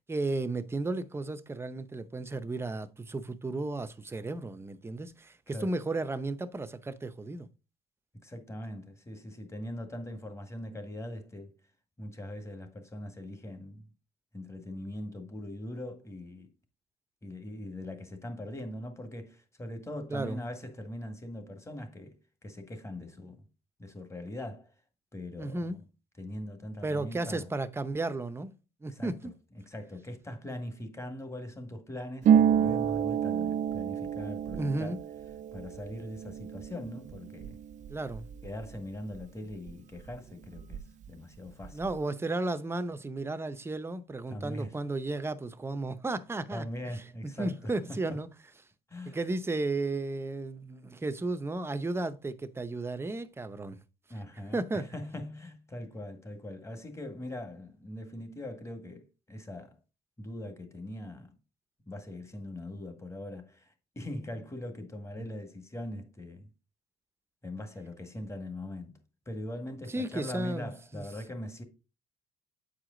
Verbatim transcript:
que metiéndole cosas que realmente le pueden servir a tu- su futuro, a su cerebro, ¿me entiendes? Que es tu Claro. mejor herramienta para sacarte de jodido. Exactamente, sí, sí, sí, teniendo tanta información de calidad, este, muchas veces las personas eligen entretenimiento puro y duro y, y- y de la que se están perdiendo, ¿no? Porque sobre todo también a Claro. veces terminan siendo personas que, que se quejan de su, de su realidad, Ujú. pero teniendo tanta Pero ¿qué haces herramienta, para cambiarlo, no? exacto, exacto, ¿qué estás planificando? ¿Cuáles son tus planes? Ahí volvemos de vuelta a planificar, Ujú. proyectar para salir de esa situación, ¿no? Porque Claro. quedarse mirando la tele y quejarse creo que es demasiado fácil. No, o estirar las manos y mirar al cielo preguntando También, cuándo llega, pues cómo. también, exacto. ¿Sí o no? ¿Qué dice Jesús, no? Ayúdate que te ayudaré, cabrón. Ajá. Tal cual, tal cual. Así que, mira, en definitiva creo que esa duda que tenía va a seguir siendo una duda por ahora. Y calculo que tomaré la decisión, este, en base a lo que sienta en el momento. Pero igualmente esta Sí, charla, mira, quizás. la verdad que me sirve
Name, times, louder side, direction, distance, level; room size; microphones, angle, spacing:
voice 1, 0.0-7.5 20.1-20.4 25.4-25.8 26.8-28.5 28.8-29.3 34.5-35.0 37.9-38.3 41.7-46.7 47.2-48.3 49.1-53.8 54.5-54.9 69.9-71.0, right 2 dB, 15° right, 0.7 m, -34 dB
voice 2, 8.2-11.5 12.0-13.9 14.3-16.5 17.2-23.4 23.8-24.7 25.1-25.8 26.2-27.5 28.9-29.2 29.6-35.0 35.5-37.6 38.4-41.8 44.3-44.7 46.5-48.2 48.9-49.2 54.1-59.8 60.2-61.3 61.9-66.5 67.4-69.0 69.3-71.6, left 1 dB, 15° left, 1.7 m, -41 dB
Harp, 32.2-39.7 40.0-41.1 41.4-42.0, right 8 dB, 45° right, 0.4 m, -30 dB
8.5 x 4.8 x 3.8 m
cardioid pair, 110°, 17 cm